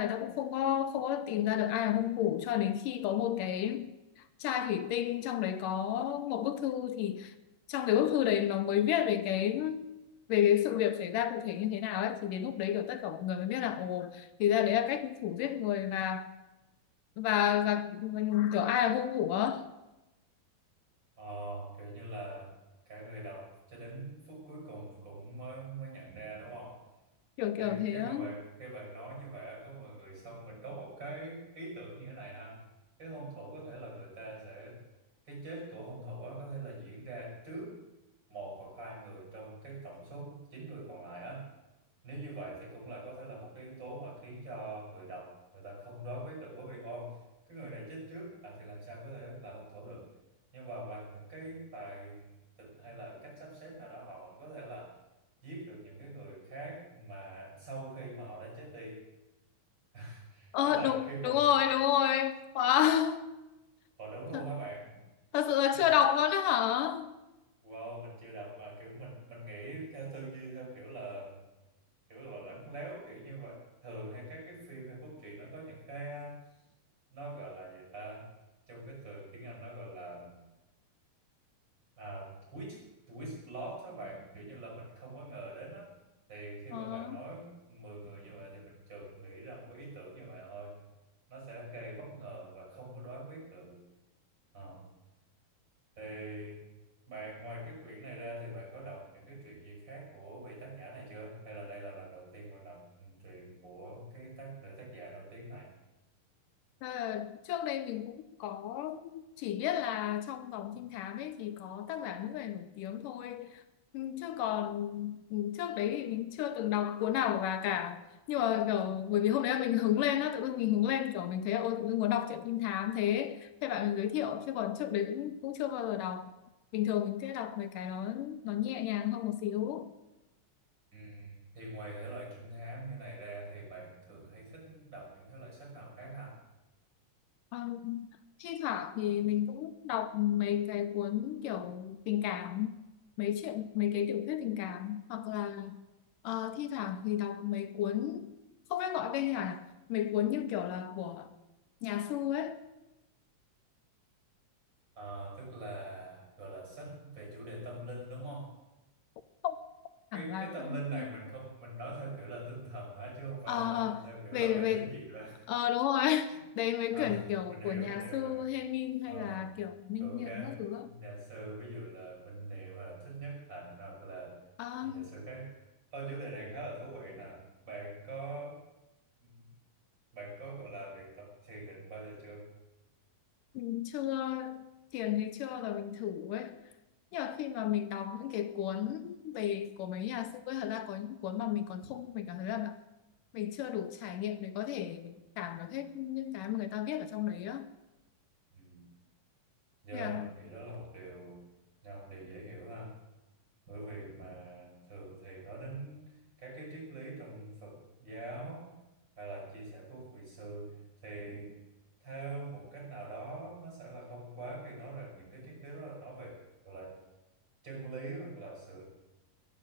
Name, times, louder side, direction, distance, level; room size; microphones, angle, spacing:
voice 1, 0.0-3.9 4.4-7.3 7.7-9.9 10.3-16.3 17.2-19.7 27.4-28.3 60.5-63.3 64.3-64.5 65.3-67.1 86.7-87.2 106.8-113.6 113.9-118.0 118.3-126.3 126.7-129.9 137.5-138.1 138.4-142.8 143.2-145.8 146.2-148.3 148.7-151.3 151.8-152.6 159.4-159.6 160.1-161.1 163.5-164.0 164.3-164.9 165.5-170.9 174.6-175.1 183.6-184.6 184.9-186.6 187.1-192.8 193.3-197.7 199.9-200.3, left 11 dB, 80° left, 2.3 m, -32 dB
voice 2, 21.2-22.6 22.9-26.8 27.6-32.7 33.0-34.8 35.2-37.8 38.3-41.5 42.0-50.1 50.5-52.3 52.6-55.0 55.4-59.0 59.9-61.4 64.0-65.0 65.7-66.0 67.6-71.4 72.1-76.4 77.1-78.3 78.7-80.5 82.0-85.9 86.3-90.8 91.3-93.8 94.5-94.9 96.0-96.6 97.1-105.7 130.9-136.4 155.0-158.5 160.1-165.5 166.9-168.4 169.1-169.5 170.0-174.4 174.8-175.6 175.9-178.6 179.2-179.5 180.1-182.5 198.5-198.9 199.8-201.4 201.8-203.0 203.7-208.7 209.2-210.8 211.0-211.6 212.0-217.0 217.6-218.8, right 2 dB, 30° right, 6.5 m, -44 dB
22.5 x 7.8 x 7.6 m
omnidirectional pair, 3.8 m